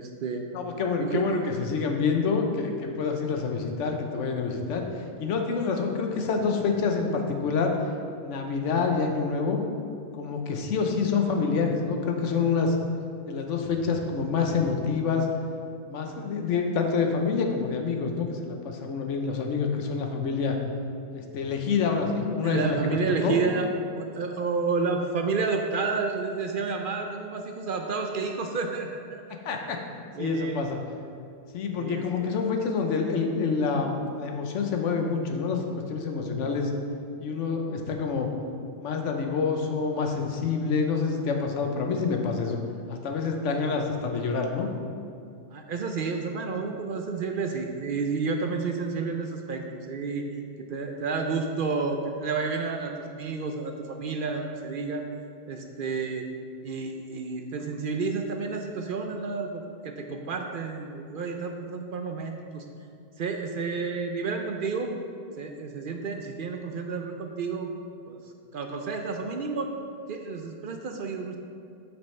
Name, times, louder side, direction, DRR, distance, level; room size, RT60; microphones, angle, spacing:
voice 1, 0.0-0.4 1.0-1.3 22.4-29.2 30.1-30.6 31.7-32.3 45.5-50.2 50.6-55.0 55.5-56.3 56.6-62.6 63.2-65.0 65.4-67.7 68.1-68.2 68.5-69.7 70.1-71.4, right 4 dB, 60° right, 4 dB, 0.6 m, -30 dB
voice 2, 0.5-4.8 5.2-7.7 8.2-9.6 10.1-12.8 13.3-15.3 15.9-20.6 21.1-23.0 23.2-23.4 29.4-29.8 30.2-30.8 31.5-35.6 35.9-36.7 37.2-38.3 38.8-42.6 42.9-44.7, left 5 dB, 90° left, 3 dB, 1.1 m, -27 dB
8.4 x 6.3 x 3.2 m, 2.4 s
omnidirectional pair, 1.2 m